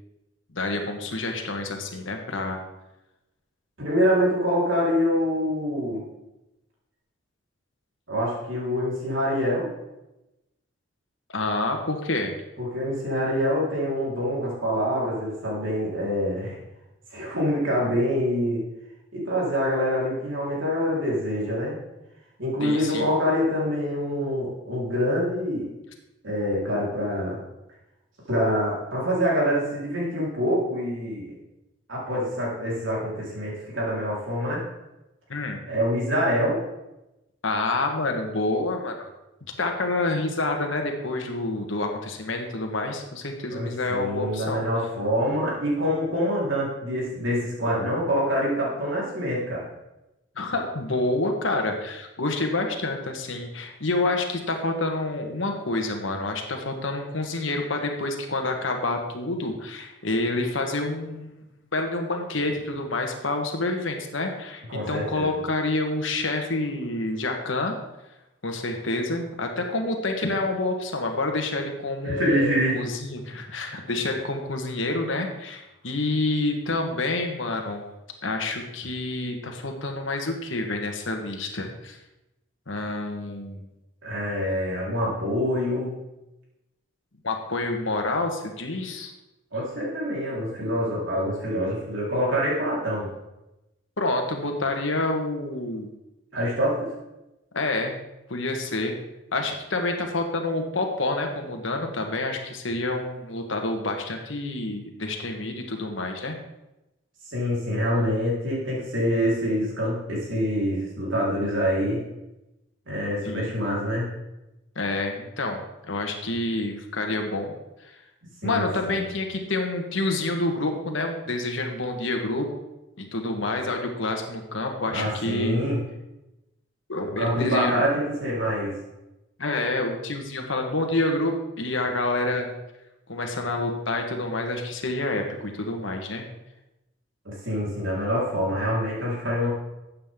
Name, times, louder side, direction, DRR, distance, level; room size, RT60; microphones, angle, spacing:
voice 1, 0.5-2.6 11.3-12.3 22.6-23.1 35.3-35.6 37.4-39.1 39.6-44.7 50.4-61.4 61.7-67.7 68.4-77.8 78.2-82.0 82.7-83.7 87.2-89.1 94.0-95.9 97.5-97.9 98.3-98.9 99.3-106.4 113.2-113.5 114.7-117.5 118.4-122.5 123.0-125.6 126.9-127.8 129.4-132.5 133.1-136.3, left 2 dB, 75° left, 3 dB, 1.5 m, -28 dB
voice 2, 3.8-6.0 8.1-9.7 12.6-16.6 17.1-18.6 19.1-21.8 22.4-25.7 26.2-27.4 28.3-31.3 31.9-34.6 35.7-36.6 43.5-49.6 64.7-65.3 72.0-72.7 84.0-86.0 89.5-93.1 96.3-96.9 107.3-112.0 112.9-114.1 118.4-119.1 124.9-125.8 127.0-128.7 137.2-139.5, equal, 75° right, -5 dB, 4.4 m, -25 dB
13.0 x 8.6 x 3.8 m, 0.95 s
head